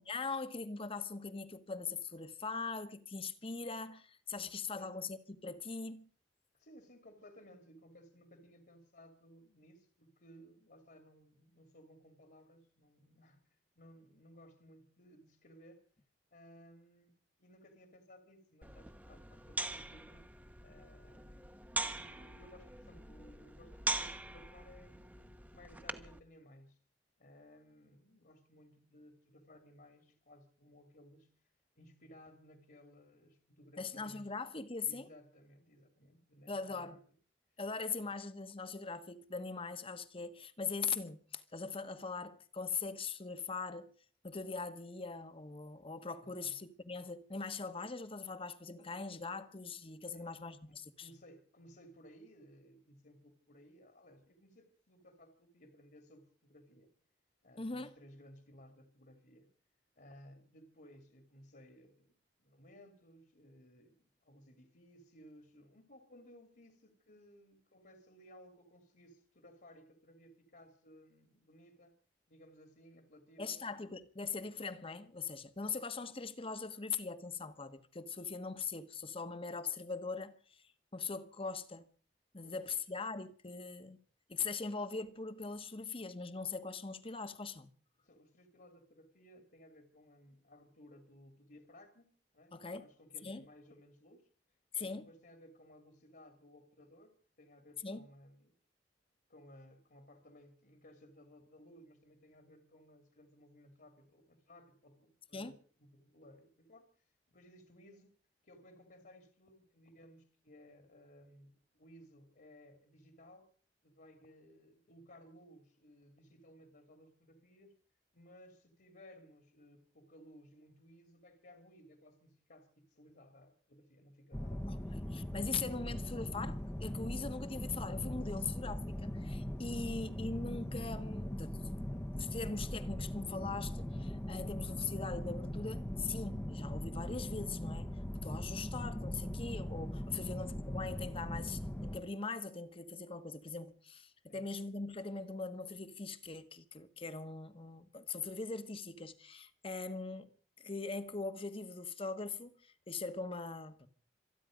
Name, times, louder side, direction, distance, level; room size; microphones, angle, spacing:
voice 1, 0.0-6.1 33.8-35.1 36.5-37.0 37.6-43.9 44.2-51.1 57.6-57.9 73.4-80.6 80.9-81.9 82.3-84.0 84.3-87.7 92.5-92.8 93.2-93.4 94.7-95.0 97.8-98.1 105.3-105.5 124.7-138.0 138.2-150.3 150.6-153.9, left 4 dB, 30° left, 1.3 m, -41 dB
voice 2, 6.5-15.8 16.3-17.1 17.4-20.3 20.6-26.8 27.2-31.3 31.8-34.3 34.9-37.0 38.0-38.1 46.2-46.5 50.1-50.4 50.7-56.9 57.4-59.5 60.0-62.1 62.4-72.0 72.3-73.6 82.4-82.7 88.0-94.3 94.8-98.5 99.3-106.9 107.3-108.1 108.4-113.5 113.8-117.8 118.1-124.9 140.2-140.3 144.3-144.5, equal, 60° left, 2.6 m, -60 dB
sound 1, 18.6-26.2, right 2 dB, 10° right, 1.0 m, -42 dB
sound 2, 124.3-142.0, left 1 dB, 15° left, 0.9 m, -40 dB
26.5 x 9.8 x 5.1 m
head